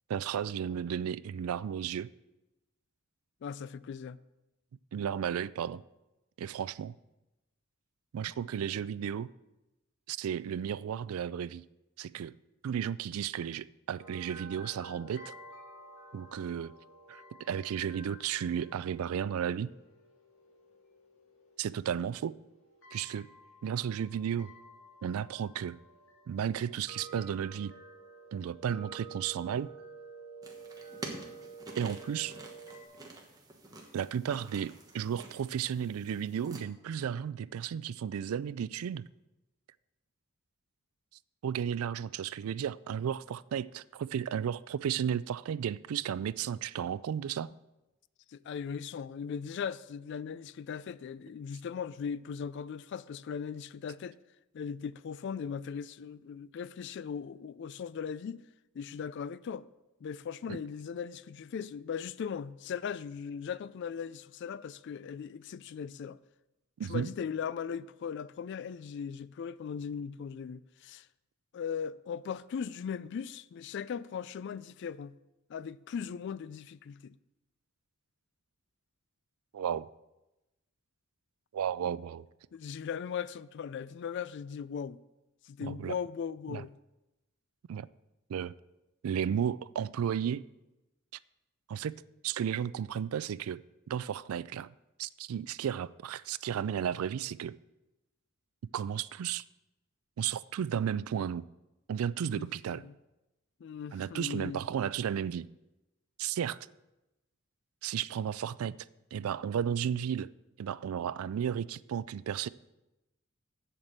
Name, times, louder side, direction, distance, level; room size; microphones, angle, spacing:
voice 1, 0.1-2.1 4.9-5.8 6.4-7.0 8.1-9.3 10.1-11.6 12.0-12.3 12.6-15.3 16.1-16.7 17.1-19.7 21.6-22.4 22.9-23.3 23.6-24.5 25.0-25.8 26.3-27.7 28.3-29.7 31.8-32.4 33.9-39.1 41.4-47.5 60.5-60.6 66.8-67.1 79.5-79.9 81.5-82.3 85.6-85.9 86.5-86.6 87.7-87.9 88.3-88.6 89.0-90.4 91.7-92.0 92.2-93.6 93.9-94.7 95.0-97.5 98.7-99.4 100.2-101.5 101.9-102.8 103.9-105.5 106.2-106.6 107.8-108.8 109.1-110.3 110.6-112.5, right 8 dB, 85° right, 0.3 m, -33 dB
voice 2, 3.4-4.2 48.3-54.2 54.5-58.4 58.7-59.7 60.0-66.2 66.9-71.1 71.5-75.1 75.5-77.1 82.5-85.0 85.4-86.7 102.2-102.9 103.6-104.6, left 7 dB, 55° left, 0.3 m, -38 dB
sound 1, 14.0-32.8, right 3 dB, 75° left, 1.9 m, -51 dB
sound 2, 30.4-36.6, right 2 dB, 20° right, 1.2 m, -48 dB
8.1 x 7.3 x 6.6 m
head